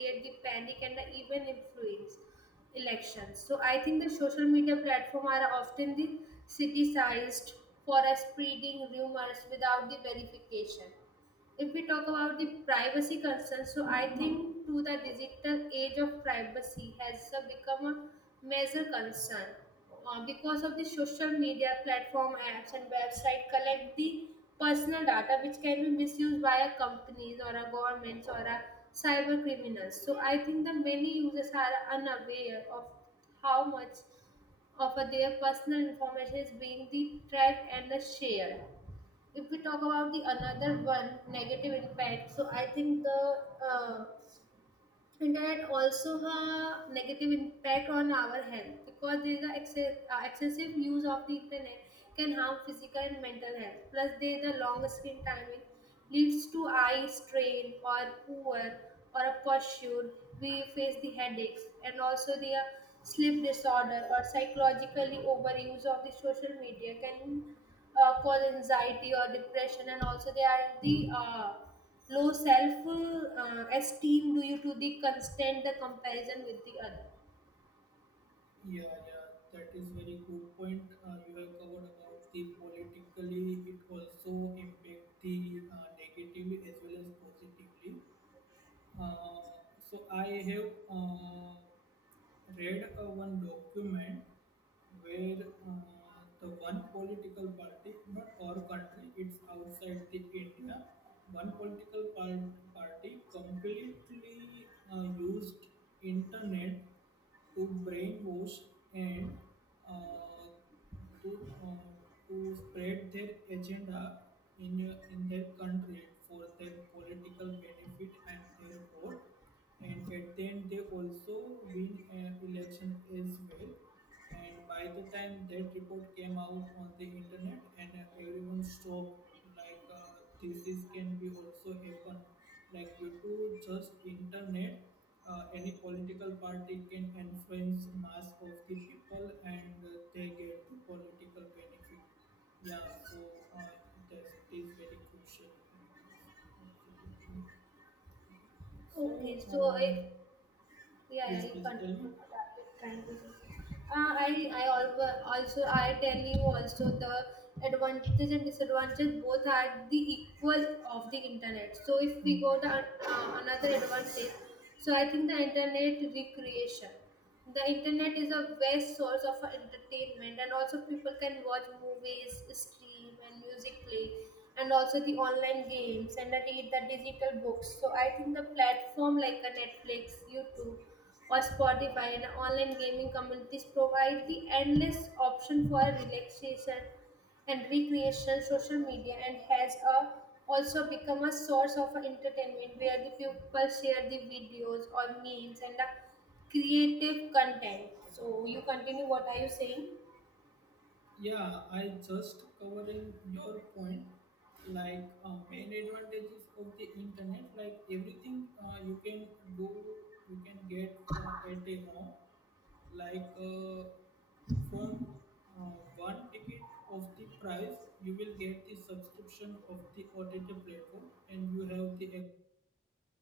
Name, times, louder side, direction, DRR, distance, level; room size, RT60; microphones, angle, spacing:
voice 1, 0.0-2.0 2.7-6.1 6.6-7.4 7.9-10.3 10.5-10.9 11.6-17.9 18.4-19.5 19.9-24.1 24.6-28.6 29.0-32.8 33.4-33.9 34.8-38.6 39.3-44.1 45.2-48.7 49.0-51.8 52.2-52.6 52.9-55.6 56.1-58.7 59.1-60.1 60.4-61.5 61.8-62.7 63.1-67.4 67.9-71.5 72.1-77.0 111.4-111.5 118.3-118.4 142.7-142.8 148.9-149.9 151.1-151.8 152.3-152.4 152.8-153.3 153.9-157.2 157.6-164.5 164.8-166.9 167.5-169.6 169.9-172.3 172.6-174.1 174.6-180.0 180.3-180.8 181.3-186.8 187.5-190.1 190.5-195.9 196.5-197.9 198.2-199.9 211.1-211.5 214.5-215.1 216.6-216.8, right 2 dB, 20° right, 1 dB, 1.8 m, -33 dB
voice 2, 78.6-88.0 88.9-89.6 89.9-91.6 92.5-94.3 94.9-100.9 101.3-105.5 106.0-106.9 107.6-108.6 108.9-109.4 109.8-110.5 111.0-111.9 112.3-114.2 114.6-119.2 119.8-123.8 124.3-129.1 129.5-132.2 132.7-134.8 135.2-142.0 142.6-146.1 146.6-147.5 148.3-148.4 149.0-150.1 151.3-152.1 162.2-162.5 201.2-204.1 204.6-212.1 212.9-213.9 214.7-215.1 215.5-216.6 216.9-222.2, right 3 dB, 60° right, 1 dB, 2.5 m, -44 dB
14.5 x 7.8 x 9.8 m, 0.78 s
head